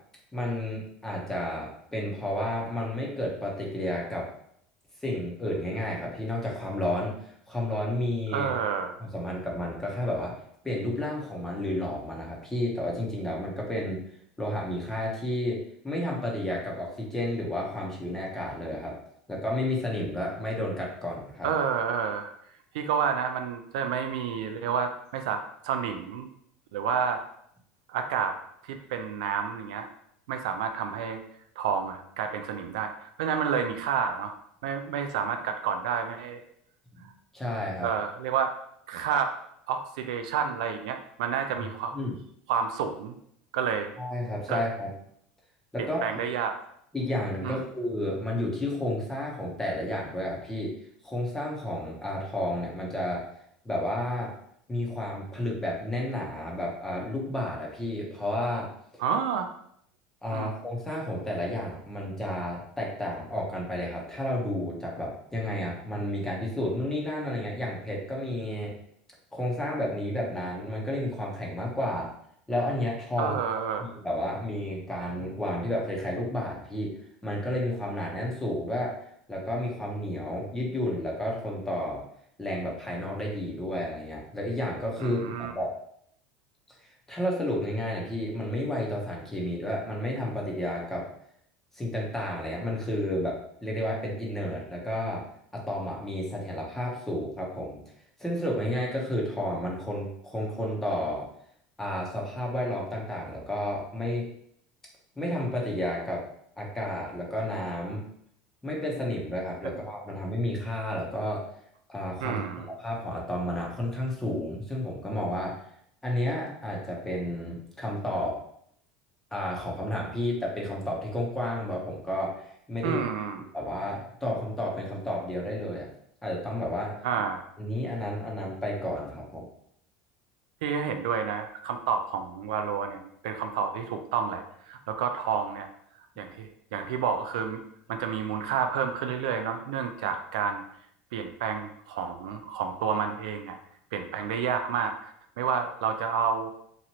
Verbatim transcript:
มันอาจจะเป็นเพราะว่ามันไม่เกิดปฏิกิริยากับสิ่งอื่นง่ายๆครับพี่นอกจากความร้อนความร้อนมีอ่าความสัมพันธ์กับมันก็แค่แบบว่าเปลี่ยนรูปร่างของมันหรือหลอมมันนะครับพี่แต่ว่าจริงๆแล้วมันก็เป็นโลหะมีค่าที่ไม่ทำปฏิกิริยากับออกซิเจนหรือว่าความชื้นในอากาศเลยครับแล้วก็ไม่มีสนิมและไม่โดนกัดก่อนครัอ่าบอ่าพี่ก็ว่านะมันจะไม่มีเรียกว่าไม่สะสนิมหรือว่าอากาศที่เป็นน้ำอย่างเงี้ยไม่สามารถทำให้ทองอ่ะกลายเป็นสนิมได้เพราะฉะนั้นมันเลยมีค่าเนาะไม่ไม่สามารถกัดกร่อนได้ไม่ใช่ครัเอ่บอเรียกว่าค่าออกซิเดชันอะไรอย่างเงี้ยมันน่าจะมีความอืมความสูงก็เลยใช่ครับใช่เกิดครับแล้เปวลี่ยนก็ แปลงได้ยากอีกอย่างหนึ่งอืมก็คือมันอยู่ที่โครงสร้างของแต่ละอย่างด้วยอะพี่โครงสร้างของอาทองเนี่ยมันจะแบบว่ามีความผลึกแบบแน่นหนาแบบอ่าลูกบาศก์อะพี่เพราะว่าอ๋ออ่าอืมโครงสร้างของแต่ละอย่างมันจะแตกต่างออกกันไปเลยครับถ้าเราดูจากแบบยังไงอะมันมีการพิสูจน์นู่นนี่นั่นอะไรเงี้ยอย่างเพชรก็มีโครงสร้างแบบนี้แบบนั้นมันก็เลยมีความแข็งมากกว่าแล้วอันเนี้ยทอเอองเออแบบว่ามีการวางที่แบบคล้ายๆลูกบาศก์พี่ มันก็เลยมีความหนาแน่นสูงด้วยแล้วก็มีความเหนียวยืดหยุ่นแล้วก็ทนต่อแรงแบบภายนอกได้ดีด้วยอะไรเงี้ยแล้วอีกอย่างก็คืออืมแบบถ้าเราสรุปง่ายๆนะพี่มันไม่ไวต่อสารเคมีด้วยมันไม่ทำปฏิกิริยากับสิ่งต่างๆอะไรเงี้ยมันคือแบบเรียกได้ว่าเป็นอินเนอร์แล้วก็อะตอมอะมีเสถียรภาพสูงครับผมซึ่งสรุปง่ายๆก็คือทองมันคงคงทนต่อ อ่าสภาพแวดล้อมต่างๆแล้วก็ไม่ไม่ทำปฏิกิริยากับอากาศแล้วก็น้ำไม่เป็นสนิมด้วยครับแล้วก็มันทำให้มีค่าแล้วก็อ่าความอืมเสถียรภาพของอะตอมมันอะค่อนข้างสูงซึ่งผมก็มองว่าอันเนี้ยอาจจะเป็นคำตอบอ่าของคำถามพี่แต่เป็นคำตอบที่กว้างๆแบบผมก็ไม่ได้อืมแบบว่าตอบคำตอบเป็นคำตอบเดียวได้เลยอะอาจจะต้องแบบว่าอ่า อันนี้อันนั้นอันนั้นไปก่อนครับผมพี่ก็เห็นด้วยนะคำตอบของวาโลเนี่ยเป็นคำตอบที่ถูกต้องแหละแล้วก็ทองเนี่ยอย่างที่อย่างที่บอกก็คือมันจะมีมูลค่าเพิ่มขึ้นเรื่อยๆเนาะเนื่องจากการเปลี่ยนแปลงของของตัวมันเองอ่ะเปลี่ยนแปลงได้ยากมากไม่ว่าเราจะเอา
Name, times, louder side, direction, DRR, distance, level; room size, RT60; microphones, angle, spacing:
voice 1, 0.3-4.3 5.0-7.1 7.5-8.5 9.0-10.4 10.6-14.0 14.4-15.6 15.8-18.9 19.3-21.5 36.9-37.1 37.3-37.9 41.9-42.1 44.0-44.9 45.7-46.0 46.9-50.7 51.0-53.2 53.6-54.3 54.7-58.7 60.2-68.7 69.3-72.1 72.5-73.4 73.8-76.9 77.2-78.9 79.3-82.0 82.4-85.7 87.1-91.1 91.7-95.3 95.5-97.8 98.2-101.2 101.8-104.3 105.2-106.2 106.6-108.0 108.6-111.4 111.9-112.4 112.8-115.6 116.0-118.4 119.3-122.4 122.7-123.0 123.5-125.9 126.2-127.0 127.6-129.5, left 1 dB, 10° left, -2 dB, 0.9 m, -31 dB
voice 2, 8.3-9.0 21.4-22.3 22.7-26.3 26.7-27.2 27.9-28.4 28.6-29.9 30.3-31.2 31.6-34.3 34.6-36.4 37.8-38.5 38.9-39.4 39.7-42.0 42.5-43.2 43.5-43.9 44.5-44.6 45.8-46.6 47.4-47.6 59.0-59.5 60.3-60.5 73.2-74.0 85.0-85.5 109.6-109.7 112.2-112.7 122.8-123.4 127.0-127.4 130.6-135.7 136.2-137.6 137.9-140.6 141.1-143.6 143.9-146.5, right 7 dB, 85° right, 6 dB, 0.3 m, -30 dB
2.9 x 2.5 x 2.8 m, 0.69 s
supercardioid pair, 110°, 4 cm